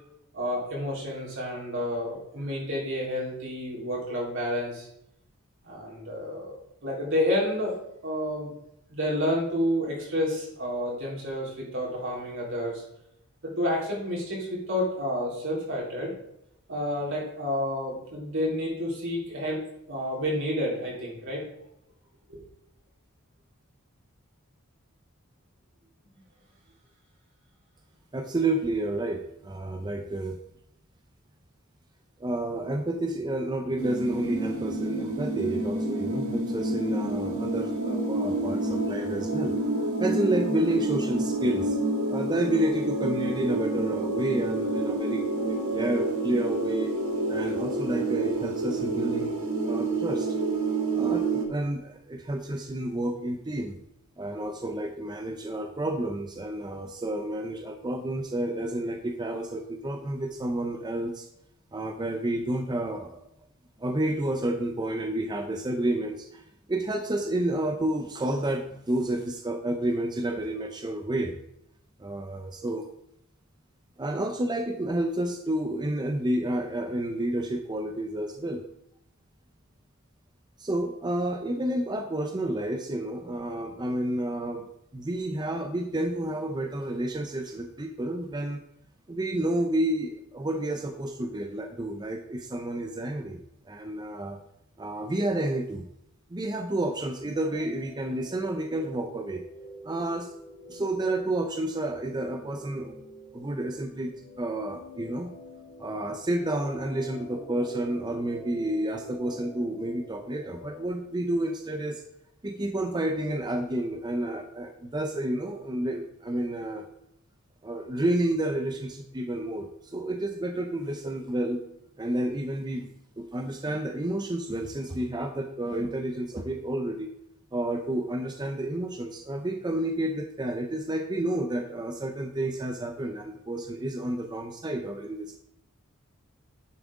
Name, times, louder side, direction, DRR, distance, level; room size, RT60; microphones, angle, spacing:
voice 1, 0.3-4.9 5.6-7.8 8.0-8.5 8.9-12.8 13.4-16.1 16.7-19.6 19.9-21.4 22.3-22.4, left 1 dB, 65° right, -4 dB, 3.7 m, -30 dB
voice 2, 28.1-30.4 32.2-39.5 40.0-41.8 42.1-47.0 47.3-49.4 49.6-50.4 50.9-53.8 54.2-61.3 61.7-63.2 63.8-66.4 66.7-71.3 72.0-72.9 74.0-78.6 80.6-84.7 84.9-88.6 89.1-93.4 93.7-94.4 94.8-95.9 96.3-99.4 99.8-100.3 100.7-103.0 103.3-104.1 104.4-105.3 105.8-112.0 112.4-116.9 117.6-121.6 122.0-127.1 127.5-135.4, right 1 dB, 20° right, 5 dB, 0.6 m, -30 dB
sound 1, 33.8-51.4, right 2 dB, 85° right, 1.7 m, -28 dB
sound 2, 97.3-110.9, right 1 dB, 50° left, 3.3 m, -47 dB
10.0 x 7.3 x 3.7 m, 0.79 s
head